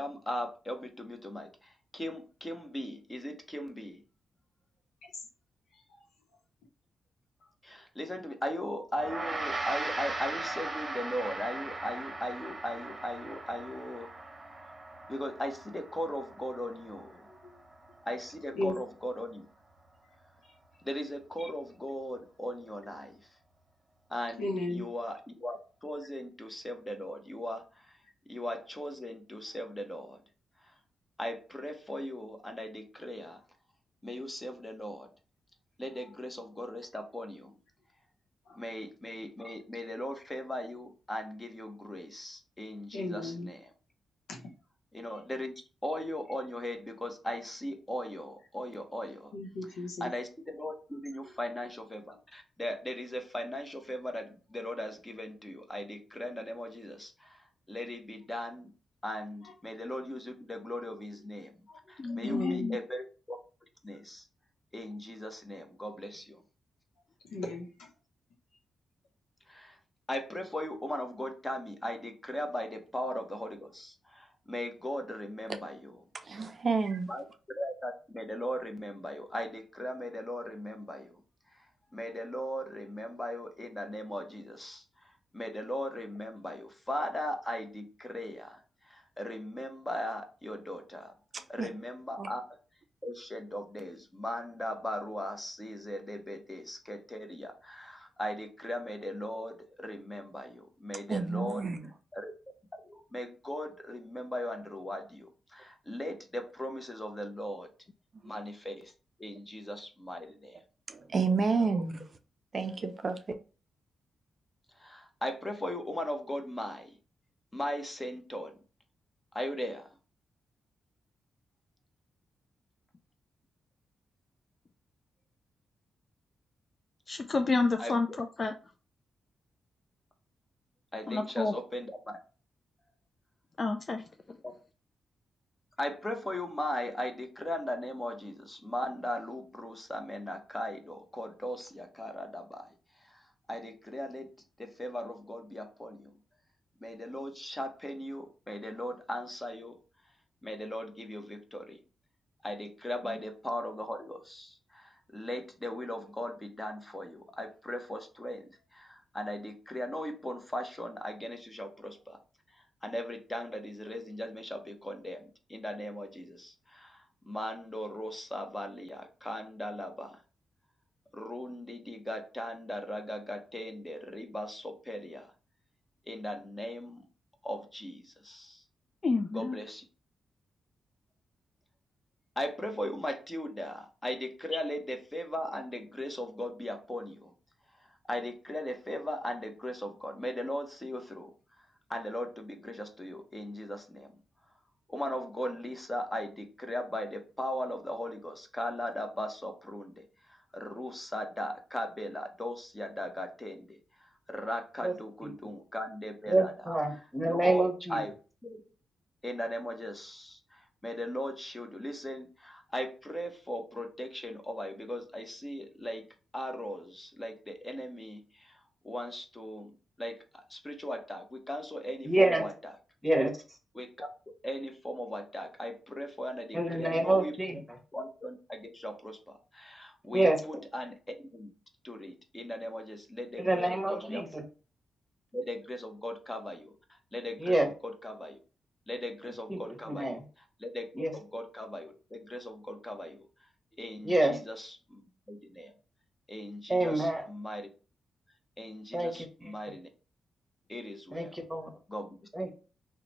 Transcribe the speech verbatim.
Come up. Help me to mute your mic. Kim Kim B. Is it Kim B? Yes. Listen to me. Are you are you are you are, are you serving the Lord? Are you are you are you are you are you are you? Because I see the call of God on you. I see the call yes. of God on you. There is a call of God on your life, and Amen. you are you are chosen to serve the Lord. You are you are chosen to serve the Lord. I pray for you and I declare, may you serve the Lord. Let the grace of God rest upon you. May may may may the Lord favor you and give you grace in Jesus' Amen. name. You know, there is oil on your head because I see oil, oil, oil. And I see the Lord giving you financial favor. There, there is a financial favor that the Lord has given to you. I declare in the name of Jesus, let it be done, and may the Lord use you to the glory of His name. May you be a very strong witness in Jesus' name. God bless you. Amen. I pray for you, woman of God, Tammy. I declare by the power of the Holy Ghost, may God remember you. Amen. I declare that may the Lord remember you. I declare, may the Lord remember you. May the Lord remember you in the name of Jesus. May the Lord remember you. Father, I declare, remember your daughter. Remember her, ancient of days. Manda barua size debetes keteria. I declare, may the Lord remember you. May the Amen. Lord remember you. May God remember you and reward you. Let the promises of the Lord manifest in Jesus' mighty name. Amen. Thank you, Prophet. I pray for you, woman of God, my, my Senton. Are you there? She could be on the phone, I, Prophet. I think she has opened her mic. Oh, okay. I pray for you, my. I declare in the name of Jesus. Manda lubru samena kaido kodosia karadabai. I declare, let the favor of God be upon you. May the Lord sharpen you. May the Lord answer you. May the Lord give you victory. I declare by the power of the Holy Ghost, let the will of God be done for you. I pray for strength. And I declare, no weapon fashioned against you shall prosper. And every tongue that is raised in judgment shall be condemned. In the name of Jesus. Mando rosa valia kandalaba. Rundi digatanda ragagatende riba soperia. In the name of Jesus. Amen. God bless you. I pray for you, Matilda. I declare, let the favor and the grace of God be upon you. I declare the favor and the grace of God. May the Lord see you through, and the Lord to be gracious to you in Jesus' name. Woman of God, Lisa, I declare by the power of the Holy Ghost, Kala da baso prunde, Rusa da kabela, dosya da gatende, Rakadugudun kande belada. In the name of Jesus. In the name of Jesus. May the Lord shield you. Listen, I pray for protection over you because I see like arrows, like the enemy wants to, like spiritual attack. We cancel any yes. form of attack. Yes. We cancel any form of attack. I pray for you and I declare no weapon against shall prosper. We yes. put an end to it in the name of Jesus. Let the, in the name of, of Jesus. Let the grace of God cover you. Let the grace yes. of God cover you. Let the grace of God cover you. Let the grace yes. of God cover you. The grace of God cover you. In yes. Jesus' mighty name. In Jesus' Amen. mighty In Jesus' you. mighty name. It is well. Thank you, Lord. God bless you.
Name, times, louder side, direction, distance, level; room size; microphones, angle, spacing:
voice 1, 0.0-4.0 7.6-14.1 15.1-17.3 18.0-19.5 20.8-23.2 24.1-28.0 28.3-30.2 30.6-30.7 31.2-33.4 34.0-35.1 35.8-37.5 38.6-43.7 44.9-45.5 45.8-49.3 50.0-58.7 59.0-61.6 61.9-63.4 63.8-64.3 64.7-66.4 69.5-69.8 70.1-76.0 77.1-81.2 81.5-81.7 81.9-91.1 91.5-92.4 93.0-101.6 102.1-102.3 102.8-107.7 108.2-108.9 109.2-110.6 111.7-111.8 114.8-117.0 117.5-118.6 119.3-119.9 127.8-128.2 130.9-132.2 135.8-142.7 143.0-144.3 144.6-146.1 146.8-149.8 150.4-151.8 152.4-162.2 162.5-170.2 171.1-175.3 176.1-177.0 177.4-178.6 179.3-179.9 182.4-187.3 187.7-191.3 191.6-194.1 194.9-206.5 206.9-207.0 207.3-208.1 208.4-208.6 209.2-216.1 216.3-219.7 220.0-222.7 223.7-224.1 224.4-227.6 227.9-231.5 231.8-234.3 235.3-238.4 238.9-240.9 241.1-243.3 243.8-245.7 246.3-247.7 248.6-249.9 250.7-251.4 251.9-252.2, left 1 dB, 20° left, 0.9 m, -38 dB
Gong, 9.0-18.5, right 2 dB, 35° right, 0.8 m, -39 dB
voice 2, 17.3-17.6 18.5-18.8 24.4-24.9 38.5-38.6 42.9-43.5 44.3-44.4 49.3-50.1 61.7-62.7 67.3-67.9, left 2 dB, 85° left, 0.8 m, -36 dB
voice 3, 62.0-62.8 127.1-128.5 131.1-131.6 133.6-134.0 179.0-179.6, left 3 dB, 45° left, 0.4 m, -29 dB
voice 4, 76.3-77.1 91.6-91.7 92.2-92.3 101.1-101.9 110.9-112.0 112.5-113.2, right 4 dB, 50° right, 0.5 m, -30 dB
voice 5, 206.3-208.0 222.0-222.5 223.0-223.3 226.5-227.6 230.1-230.4 233.4-234.4 237.4-237.7 239.5-239.6 239.9-240.2 241.0-241.1 244.0-244.4 246.7-247.2 248.9-249.1 251.1-251.7 252.3-252.5, right 1 dB, 10° right, 1.2 m, -27 dB
2.9 x 2.2 x 3.9 m
supercardioid pair, 45°, 0 cm